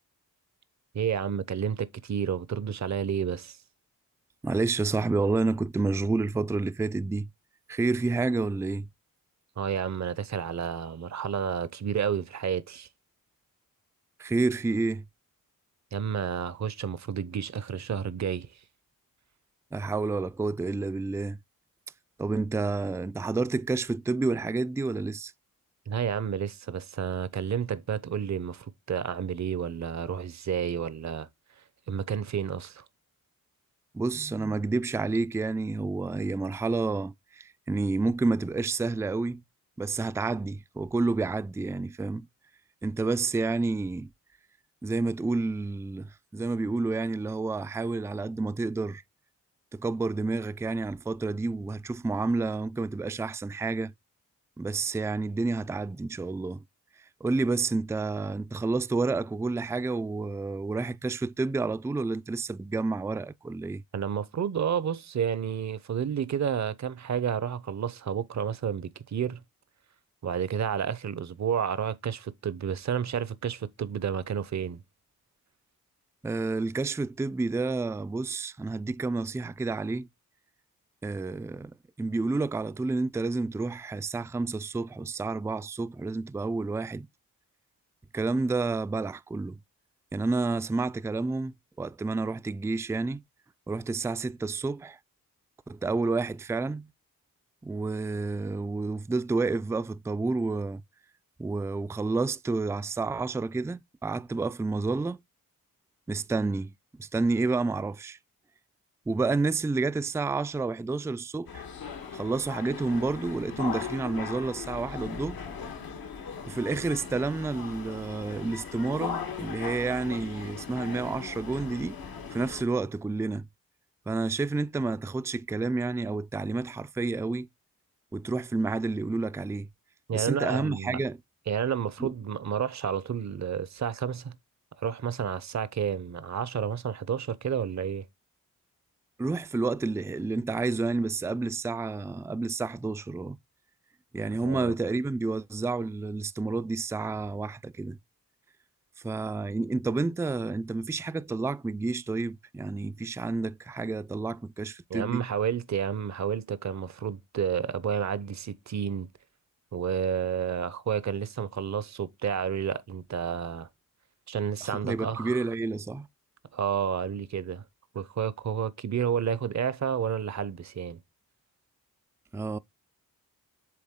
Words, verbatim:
ايه يا عم، كلمتك كتير وبتردش عليا ليه بس؟ معلش يا صاحبي، والله انا كنت مشغول الفترة اللي فاتت دي. خير، في حاجة ولا ايه؟ اه يا عم، انا داخل على مرحلة كبيرة قوي في حياتي. خير، في ايه؟ يا عم هخش المفروض الجيش اخر الشهر الجاي. لا حول ولا قوة الا بالله. طب انت انت حضرت الكشف الطبي والحاجات دي ولا لسه؟ لا يا عم لسه، بس أنا كلمتك بقى تقول لي المفروض اعمل ايه ولا اروح ازاي ولا المكان فين اصلا. بص، انا ما اكدبش عليك، يعني هو هي مرحلة، يعني ممكن ما تبقاش سهلة قوي، بس هتعدي، هو كله بيعدي يعني، فاهم؟ انت بس يعني زي ما تقول، زي ما بيقولوا يعني، اللي هو حاول على قد ما تقدر تكبر دماغك يعني على الفترة دي، وهتشوف معاملة ممكن ما تبقاش أحسن حاجة، بس يعني الدنيا هتعدي إن شاء الله. قول لي بس، أنت أنت خلصت ورقك وكل حاجة و... ورايح الكشف الطبي على طول، ولا أنت لسه بتجمع ورقك ولا إيه؟ انا المفروض اه بص يعني فاضل لي كده كام حاجة هروح اخلصها بكرة مثلا بالكتير. وبعد كده على اخر الاسبوع اروح الكشف الطبي، بس انا مش عارف الكشف الطبي ده مكانه فين. آه الكشف الطبي ده، بص أنا هديك كام نصيحة كده عليه. آه بيقولوا لك على طول إن أنت لازم تروح الساعة خمسة الصبح والساعة أربعة الصبح، ولازم تبقى أول واحد. الكلام ده بلح كله. يعني أنا سمعت كلامهم وقت ما أنا روحت الجيش يعني، ورحت الساعة ستة الصبح، كنت أول واحد فعلا. و... وفضلت واقف بقى في الطابور و... و... وخلصت على الساعة عشرة كده، قعدت بقى في المظلة مستني مستني إيه بقى معرفش. وبقى الناس اللي جت الساعة عشرة وحداشر الصبح خلصوا حاجتهم برضو، ولقيتهم داخلين على المظلة الساعة واحدة الظهر. وفي الآخر استلمنا ال... الاستمارة اللي هي يعني اسمها المية وعشرة جولد دي في نفس الوقت كلنا. فأنا شايف إن أنت ما تاخدش الكلام يعني أو التعليمات حرفية قوي، وتروح في الميعاد اللي يقولوا لك عليه. يعني بس انت انا اهم حاجة. يعني انا المفروض ما ما اروحش على طول الساعة خمسة، اروح مثلا على الساعة كام، عشرة مثلا حداشر كده ولا ايه؟ روح في الوقت اللي, اللي انت عايزه يعني، بس قبل الساعة قبل الساعة حداشر اه. يعني هما اه. تقريبا بيوزعوا ال- الاستمارات دي الساعة واحدة كده. ف يعني انت طب انت انت مفيش حاجة تطلعك من الجيش؟ طيب يعني مفيش عندك حاجة تطلعك من الكشف يا عم الطبي؟ حاولت يا عم حاولت كان المفروض ابويا معدي ستين، واخويا كان لسه مخلص وبتاع، قالوا لي لا انت عشان لسه اخوك عندك هيبقى كبير اخ. العيلة صح؟ اه قالوا لي كده، واخويا هو الكبير هو اللي هياخد اعفاء وانا اللي هلبس يعني. اه.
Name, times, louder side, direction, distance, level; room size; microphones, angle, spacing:
voice 1, 0.9-3.6 9.6-12.9 15.9-18.5 25.9-31.3 31.9-32.8 63.9-69.4 70.2-74.8 130.1-131.0 131.5-134.3 134.8-138.1 144.4-144.7 154.9-159.1 159.7-163.7 164.3-165.4 166.5-167.6 167.9-171.0, right 8 dB, 50° right, 0.7 m, -30 dB
voice 2, 4.4-7.3 7.7-8.9 14.2-15.0 19.7-21.4 22.2-25.3 33.9-39.4 39.8-42.3 42.8-44.1 44.8-49.0 49.7-53.9 54.6-56.6 57.0-63.8 76.2-80.1 81.0-87.1 88.1-89.6 90.1-93.2 93.7-95.0 95.7-96.9 97.6-100.8 101.4-105.2 106.1-108.2 109.1-111.7 112.1-115.4 116.4-122.0 122.3-123.5 124.1-127.5 128.1-129.7 130.1-131.2 132.0-132.1 139.2-143.4 144.1-148.0 149.0-155.2 164.6-166.1 172.3-172.6, right 3 dB, 10° right, 0.3 m, -30 dB
sound 1, 111.5-122.6, left 6 dB, 80° left, 1.4 m, -38 dB
7.7 x 3.5 x 3.6 m
cardioid pair, 50°, 36 cm